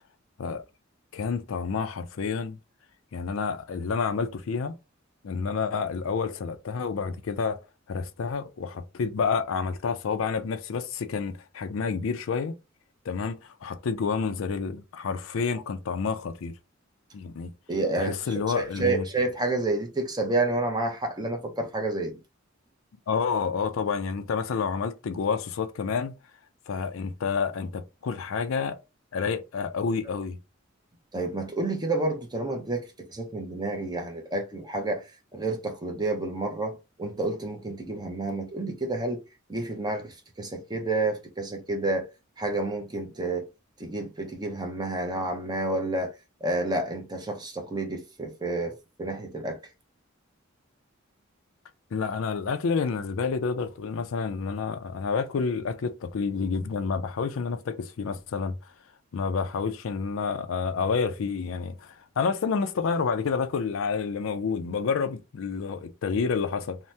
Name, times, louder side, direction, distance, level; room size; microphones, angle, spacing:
voice 1, 1.1-2.6 3.1-4.8 5.2-7.6 7.9-12.5 13.1-16.5 17.1-17.5 18.0-19.0 23.1-26.1 26.7-28.8 29.1-30.4 51.9-58.6 59.1-66.8, left 5 dB, 80° left, 0.4 m, -29 dB
voice 2, 17.7-22.2 31.1-32.8 33.1-35.0 35.3-39.2 39.5-42.1 42.4-43.4 43.8-46.1 46.4-49.6, right 2 dB, 20° right, 0.6 m, -29 dB
2.7 x 2.1 x 3.3 m
head